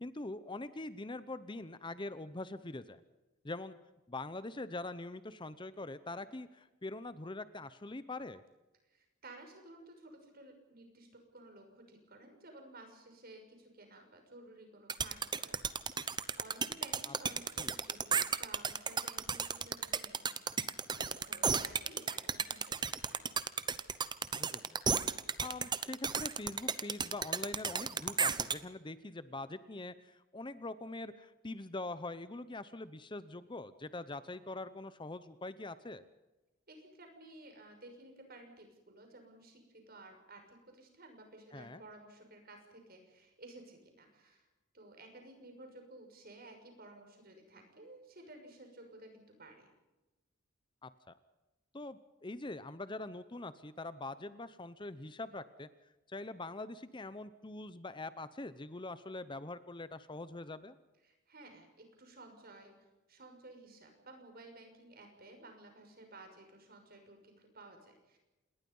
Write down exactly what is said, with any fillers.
কিন্তু অনেকেই দিনের পর দিন আগের অভ্যাসে ফিরে যায়। যেমন বাংলাদেশে যারা নিয়মিত সঞ্চয় করে তারা কি প্রেরণা ধরে রাখতে আসলেই পারে? তারা সাধারণত ছোট, ছোট নির্দিষ্ট কোনো লক্ষ্য ঠিক করেন। যেমন মাস শেষে কিছু কেনা বা জরুরি কোনো ফান্ড জমা রাখা। অনেকে ব্যাংকে আচ্ছা, খরচ ঠিক আছে। কমিয়ে বা মোবাইল ব্যাংকিং সুবিধা বেছে নেন। এভাবে অনেকেই এখন সঞ্চয় করেন। বুঝেছি। আম সেক্ষেত্রে Facebook পেজ বা অনলাইনের অনেক গ্রুপ আছে যেখানে দেখি যে বাজেট নিয়ে অনেক রকমের টিপস দেওয়া হয়। এগুলো কি আসলে বিশ্বাসযোগ্য? যেটা যাচাই করার কোনো সহজ উপায় কি আছে? এক্ষেত্রে আপনি আ দেখে নিতে পারেন টিপসগুলো যেমন স্বীকৃত আর আর্থিক প্রতিষ্ঠান বা পেশাদার হ্যাঁ। পরামর্শকের কাছ থেকে এসেছে কিনা। তো একাধিক নির্ভরযোগ্য উৎসে একই পরামর্শ যদি থাকে, সেটার বিশ্বাসযোগ্যতা কিন্তু বাড়ে। আচ্ছা। তো এই যে আমরা যারা নতুন আছি তারা বাজেট বা সঞ্চয়ের হিসাব রাখতে চাইলে বাংলাদেশে কি এমন টুলস বা অ্যাপ আছে যেগুলো আসলে ব্যবহার করলে এটা সহজ হয়ে যাবে? হ্যাঁ, একটু সঞ্চয়, সঞ্চয় হিসাব বা মোবাইল ব্যাংকিং অ্যাপে বাংলা ভাষায় বাজেট ও সঞ্চয় টুল কিন্তু পাওয়া যায়।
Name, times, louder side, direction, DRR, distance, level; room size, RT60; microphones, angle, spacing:
voice 1, 0.0-3.0 3.4-3.7 4.1-8.4 17.1-17.2 17.6-17.7 24.4-24.6 25.4-36.0 41.5-41.8 50.8-51.2 51.7-55.7 56.1-60.8, left 2 dB, 25° left, 13 dB, 0.8 m, -43 dB
voice 2, 8.8-16.1 16.4-22.7 23.1-23.3 36.7-44.5 44.7-49.7 61.0-62.7 63.1-68.2, right 2 dB, 50° right, 4 dB, 6.1 m, -55 dB
sound 1, 14.9-28.6, right 6 dB, 20° right, 0.8 m, -33 dB
27.0 x 21.0 x 5.5 m, 1.1 s
head